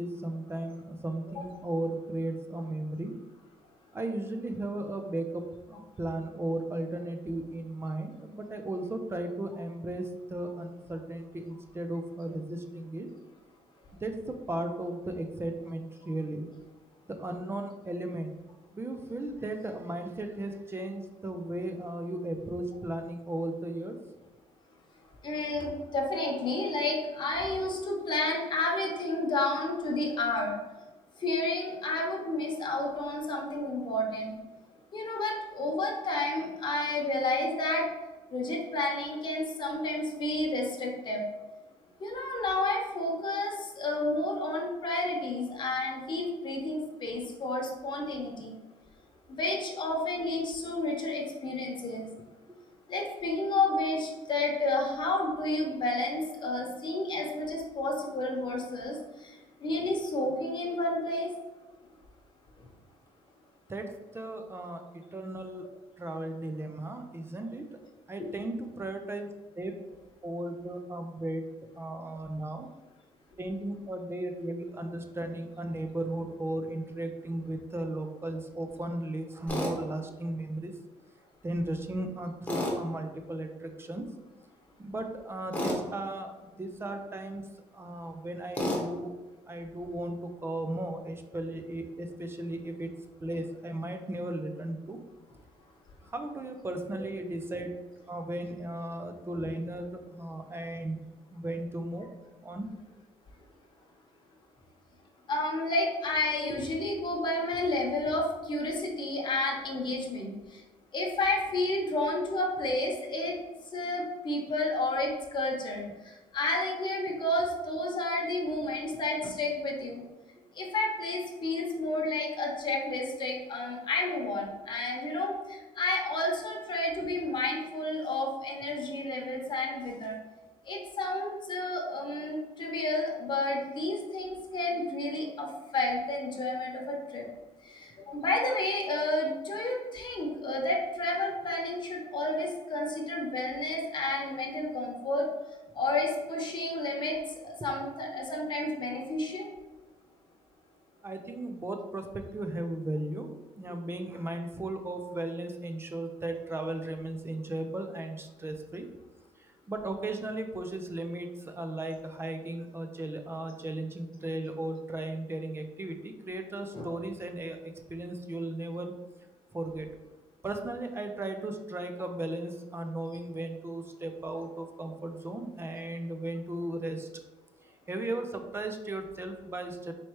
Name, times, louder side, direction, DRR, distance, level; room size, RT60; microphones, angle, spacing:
voice 1, 0.0-3.1 3.9-13.1 14.0-16.5 17.1-18.4 18.7-24.0 52.5-52.6 63.7-65.7 66.0-67.6 68.1-69.3 69.6-69.7 70.2-71.4 71.8-72.7 73.4-80.7 81.4-84.1 84.8-89.2 89.5-92.9 93.2-95.0 96.0-97.7 98.1-102.1 102.4-102.7 117.1-117.2 147.6-147.7 151.0-158.9 159.4-167.6 167.9-169.0 169.5-169.9 170.4-177.1 177.6-179.9, right 1 dB, 20° right, 6 dB, 0.5 m, -36 dB
voice 2, 25.2-30.6 31.2-34.4 34.9-37.8 38.3-41.2 42.0-48.6 49.3-52.1 52.9-61.3 105.3-110.6 110.9-113.3 113.7-120.0 120.5-130.1 130.7-137.2 137.6-145.3 145.7-147.2 147.4-149.5 166.7-166.9, left 2 dB, 40° left, -1 dB, 1.0 m, -31 dB
Tools, 79.5-79.7 82.5-82.8 85.5-85.8 88.5-88.9, left 1 dB, 10° left, 1.0 m, -30 dB
4.3 x 3.2 x 3.1 m, 1.2 s
cardioid pair, 115°, 13 cm